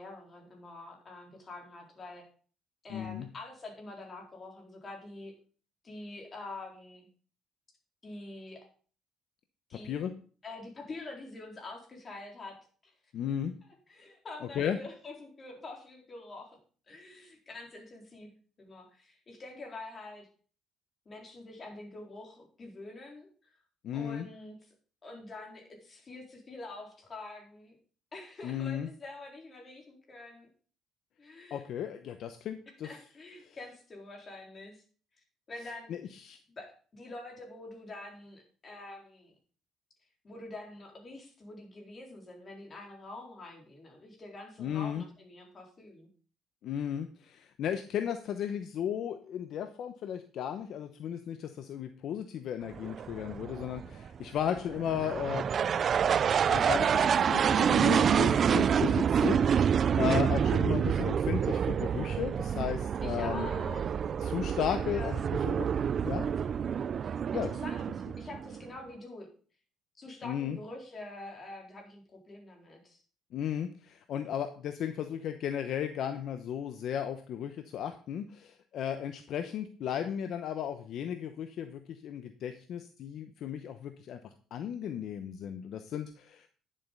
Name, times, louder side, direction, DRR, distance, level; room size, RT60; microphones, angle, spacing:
voice 1, 0.0-2.3 2.8-5.3 5.8-7.1 8.0-8.7 9.7-10.0 10.4-12.6 12.8-12.9 13.9-16.6 16.9-20.3 21.1-23.3 23.9-24.7 25.0-27.8 28.1-30.5 31.2-31.6 32.8-34.8 35.5-35.9 36.6-39.3 40.2-46.1 63.0-64.0 64.7-65.2 66.0-66.7 67.0-69.3 70.0-73.0, left 2 dB, 30° left, 1 dB, 4.0 m, -46 dB
voice 2, 2.9-3.3 9.8-10.1 13.1-13.5 14.5-14.8 23.8-24.3 28.4-28.9 31.5-32.9 33.4-33.6 35.9-36.4 44.6-45.0 46.6-55.9 56.5-63.5 64.2-65.7 66.0-66.2 67.3-67.5 70.2-70.6 73.3-84.2 84.5-86.5, left 9 dB, 60° left, 8 dB, 0.9 m, -35 dB
sound 1, 52.6-68.7, right 7 dB, 45° right, 0.4 m, -28 dB
10.5 x 7.5 x 5.4 m, 0.41 s
cardioid pair, 120°, 0 cm